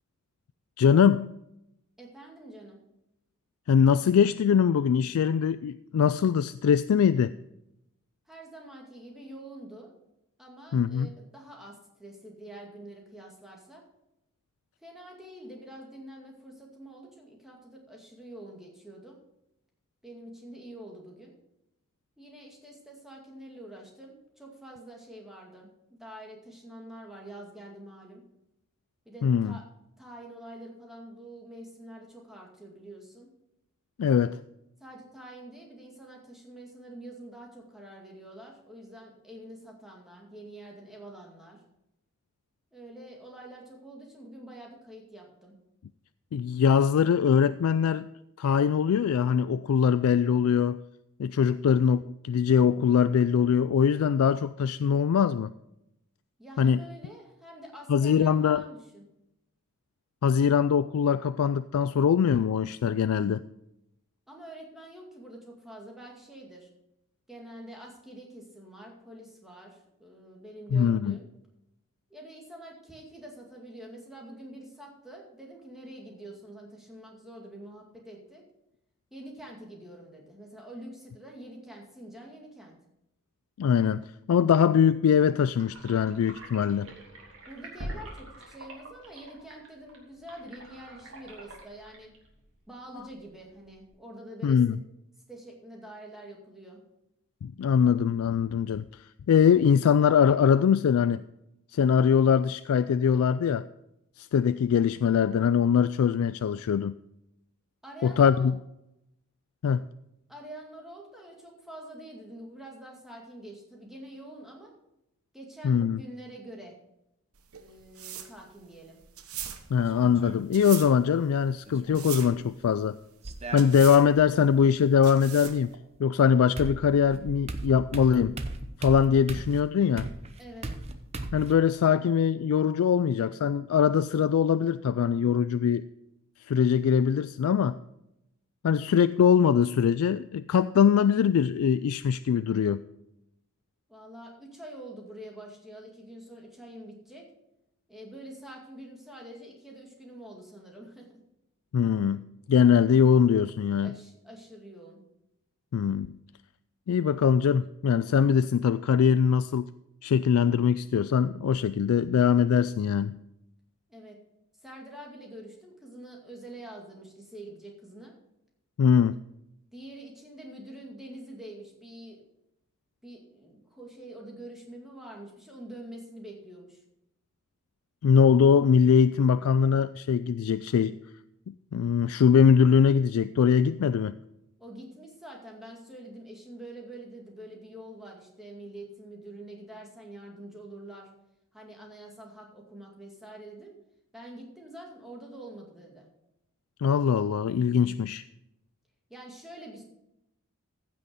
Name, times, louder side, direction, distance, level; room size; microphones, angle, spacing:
voice 1, 0.8-1.3 3.7-7.3 10.7-11.1 29.2-29.6 34.0-34.4 46.3-48.1 48.4-50.8 51.2-55.5 56.6-56.8 57.9-58.6 60.2-63.4 70.7-71.2 83.6-86.9 94.4-94.8 97.4-98.9 99.3-101.2 101.7-103.7 104.2-107.0 108.0-108.5 109.6-109.9 115.6-116.0 119.7-123.0 123.5-125.7 126.0-128.4 128.8-130.1 131.3-135.9 136.5-137.8 138.6-142.8 151.7-153.9 155.7-156.1 156.9-159.7 160.0-163.2 168.8-169.2 178.0-181.0 181.5-184.2 196.8-198.2, left 7 dB, 80° left, 0.3 m, -22 dB
voice 2, 2.0-2.8 8.3-9.9 10.4-13.8 14.8-19.2 20.0-21.3 22.2-28.2 29.1-29.6 30.0-33.3 34.8-41.6 42.7-45.5 56.4-59.0 64.3-66.7 67.3-71.3 72.1-78.4 79.1-82.8 87.5-92.1 92.7-94.6 95.3-96.8 107.8-108.5 110.3-114.7 115.3-116.8 117.6-119.0 130.4-130.7 143.9-147.3 147.9-151.2 153.8-155.0 163.9-164.2 164.6-168.1 169.7-172.2 173.0-176.8 184.6-191.1 191.5-193.8 194.1-196.1 199.1-199.8, right 1 dB, ahead, 2.2 m, -46 dB
sound 1, 85.6-93.9, right 1 dB, 65° right, 2.7 m, -45 dB
sound 2, 117.3-125.8, right 10 dB, 80° right, 1.0 m, -41 dB
sound 3, 119.8-120.4 121.7-122.3 123.2-124.3 126.0-126.1 126.6-131.5, right 2 dB, 30° right, 0.8 m, -38 dB
15.0 x 6.2 x 5.2 m
head